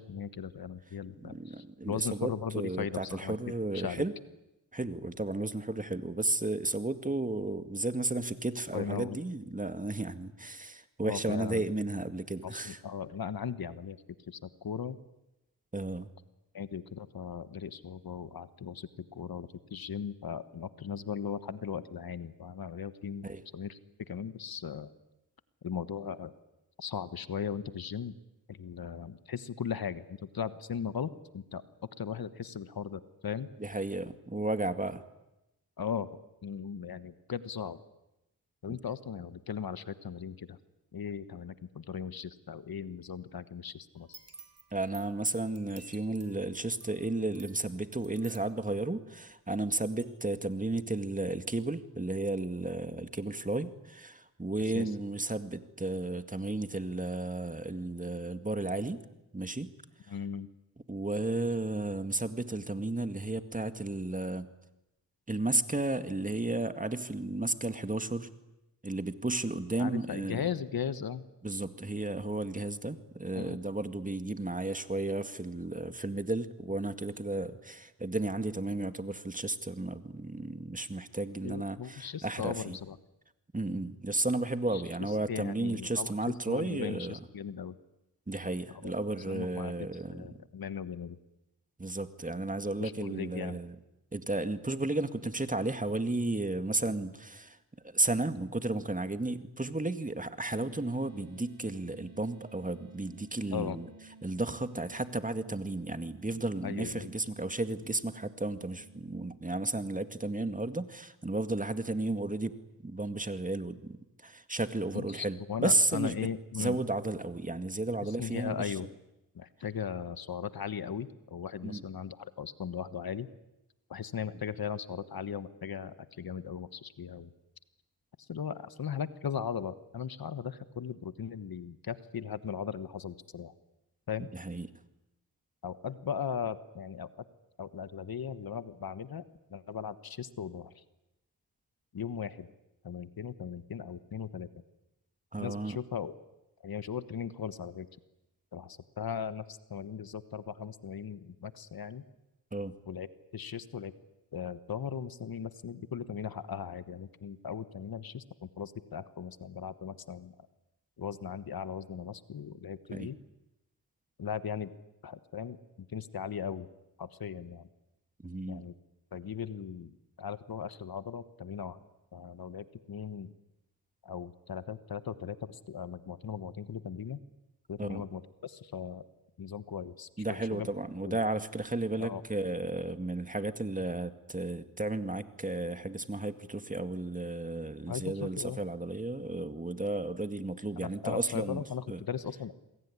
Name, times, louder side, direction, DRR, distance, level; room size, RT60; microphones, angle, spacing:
voice 1, 0.0-3.4 3.7-4.0 8.7-9.2 11.0-11.6 12.4-14.0 14.3-15.0 16.5-23.2 23.5-24.9 25.6-26.3 26.8-28.1 28.5-31.6 32.0-33.5 35.8-36.1 36.4-37.8 38.6-40.6 40.9-44.1 54.7-54.9 60.1-60.5 69.8-71.2 73.3-73.6 81.4-83.0 84.7-87.7 88.8-88.9 89.3-89.7 90.1-91.2 92.8-93.6 103.5-103.8 106.6-107.1 114.9-116.8 118.0-118.9 119.3-123.3 123.9-127.3 128.3-133.5 134.1-134.3 135.6-137.1 137.6-139.2 139.5-140.7 141.9-142.5 142.8-144.5 145.4-146.1 146.6-147.9 148.5-152.0 152.9-153.1 153.3-153.9 154.3-160.3 161.0-163.2 164.2-164.7 165.0-166.7 167.0-167.7 168.5-168.7 169.1-171.8 172.1-173.3 174.0-177.2 177.7-179.0 179.4-180.7 181.0-181.2 182.0-182.2 187.9-188.6 190.8-192.5, left 7 dB, 75° left, 13 dB, 1.4 m, -38 dB
voice 2, 1.2-4.1 4.7-12.8 15.7-16.1 23.2-23.4 33.6-35.0 38.7-38.8 44.7-59.0 59.3-59.7 60.9-64.5 65.3-68.3 68.8-70.5 71.4-82.8 83.5-87.2 88.3-90.4 91.8-93.8 94.1-97.6 97.8-103.9 104.2-112.5 112.8-116.3 116.6-118.7 121.6-121.8 134.3-134.7 145.3-145.8 152.5-152.7 162.9-163.1 168.2-168.6 177.8-178.0 180.2-192.0, right 2 dB, 20° right, 10 dB, 2.1 m, -33 dB
sound 1, 44.0-49.6 50.0-50.1, right 4 dB, 40° right, 3.9 m, -54 dB
sound 2, 100.5-110.3, right 3 dB, 70° right, 4.0 m, -55 dB
27.5 x 21.5 x 9.9 m, 0.91 s
cardioid pair, 60°, 37 cm